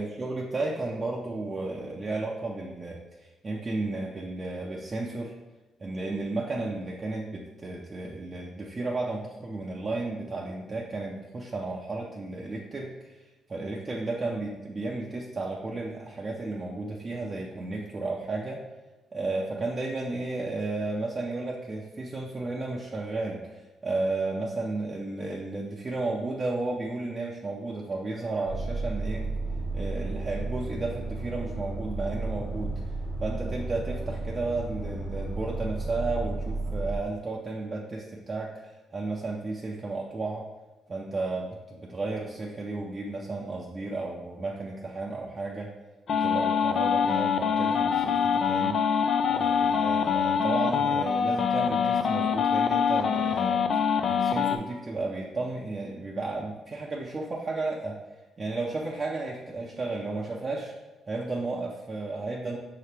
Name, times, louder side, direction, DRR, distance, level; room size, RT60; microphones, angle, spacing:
voice 1, 0.0-5.3 5.8-13.2 13.5-18.6 19.1-29.3 29.7-32.7 33.2-40.4 40.9-45.7 46.1-48.8 49.3-58.0 58.4-60.7 61.1-62.6, right 2 dB, 30° right, -2 dB, 0.5 m, -33 dB
sound 1, 28.4-37.0, right 2 dB, 90° left, 0.8 m, -33 dB
sound 2, 46.1-54.6, left 7 dB, 55° left, 0.3 m, -25 dB
5.6 x 2.9 x 3.3 m, 1.1 s
cardioid pair, 90°, 0 cm